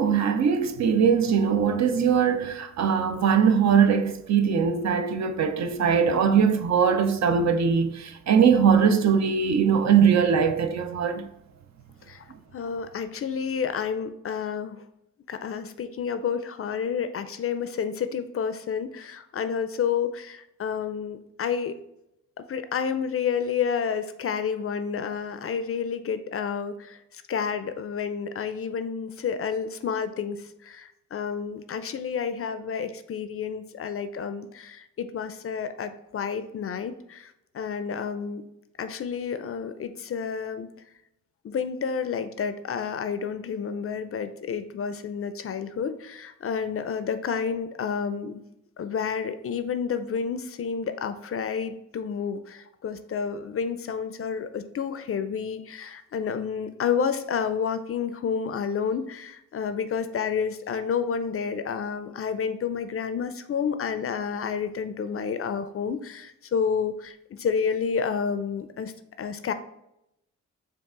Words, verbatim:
Oh, have you experienced, you know, what is your uh, one horror experience that you are petrified or you have heard of somebody, any horror story, you know, in real life that you have heard? Uh, actually, I'm uh, c- uh, speaking about horror. Actually, I'm a sensitive person, and also um, I I am really a scary one. Uh, I really get uh, scared when uh, even s- uh, small things. Um, actually, I have a experience uh, like um, it was a, a quiet night, and um, actually, uh, it's. Uh, winter like that, uh, I don't remember, but it was in the childhood, and uh, the kind um, where even the wind seemed afraid to move because the wind sounds are uh, too heavy. And um, I was uh, walking home alone, uh, because there is uh, no one there. um, I went to my grandma's home, and uh, I returned to my uh, home. So it's really um, a, a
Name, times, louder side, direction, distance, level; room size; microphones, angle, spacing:
voice 1, 0.0-11.2, right 7 dB, 60° right, 0.5 m, -21 dB
voice 2, 12.5-14.8 15.3-21.8 22.4-38.4 38.8-40.7 41.4-48.4 48.8-68.9 69.2-69.5, left 6 dB, 45° left, 0.4 m, -30 dB
4.6 x 2.5 x 3.7 m
cardioid pair, 55°, 31 cm